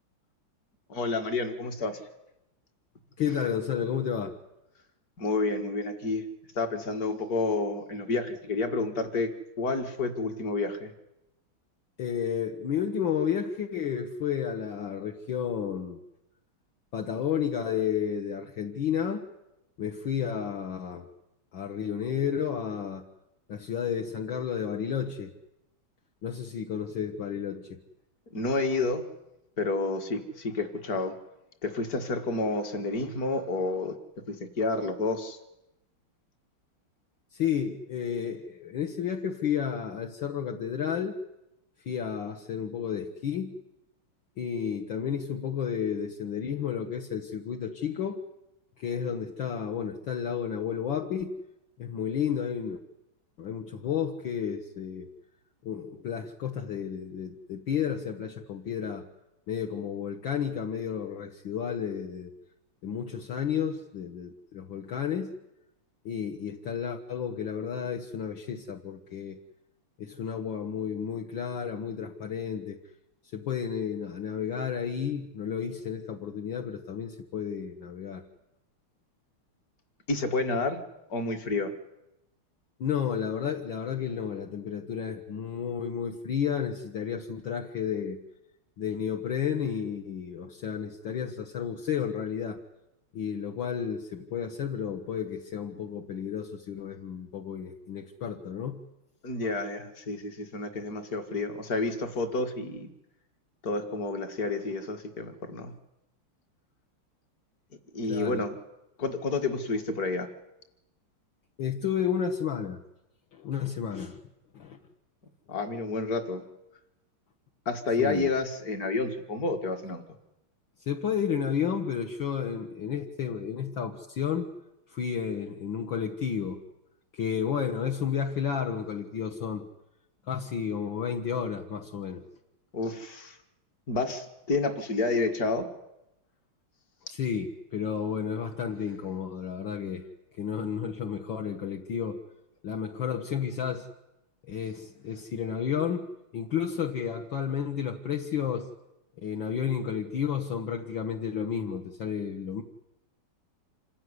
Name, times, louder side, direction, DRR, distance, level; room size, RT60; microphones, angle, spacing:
voice 1, 0.9-2.0 5.2-6.2 6.6-10.9 28.3-29.0 29.6-31.2 31.6-33.9 34.3-35.4 80.1-80.8 81.1-81.7 99.2-102.9 103.6-105.7 107.9-108.6 109.0-110.3 115.5-116.4 117.7-120.0 132.7-133.4 133.9-135.7, left 3 dB, 45° left, 6 dB, 2.2 m, -30 dB
voice 2, 3.2-4.4 12.0-16.0 16.9-19.3 19.8-21.1 21.5-23.1 23.5-25.3 26.2-27.8 37.3-41.2 41.9-43.5 44.4-48.2 48.8-51.3 51.8-52.8 53.4-55.1 55.6-59.1 59.5-62.3 62.8-65.3 66.1-69.4 70.0-72.8 73.3-78.2 82.8-88.2 88.8-92.6 93.1-98.8 108.1-108.5 111.6-112.8 113.3-114.2 114.5-114.8 118.0-118.3 120.9-124.5 124.9-126.6 127.1-129.7 130.3-132.2 137.1-140.0 140.4-142.2 142.6-143.9 144.5-146.0 146.3-148.7 149.2-152.6, left 8 dB, 65° left, 2 dB, 1.9 m, -32 dB
26.5 x 15.5 x 9.7 m, 0.91 s
omnidirectional pair, 2.4 m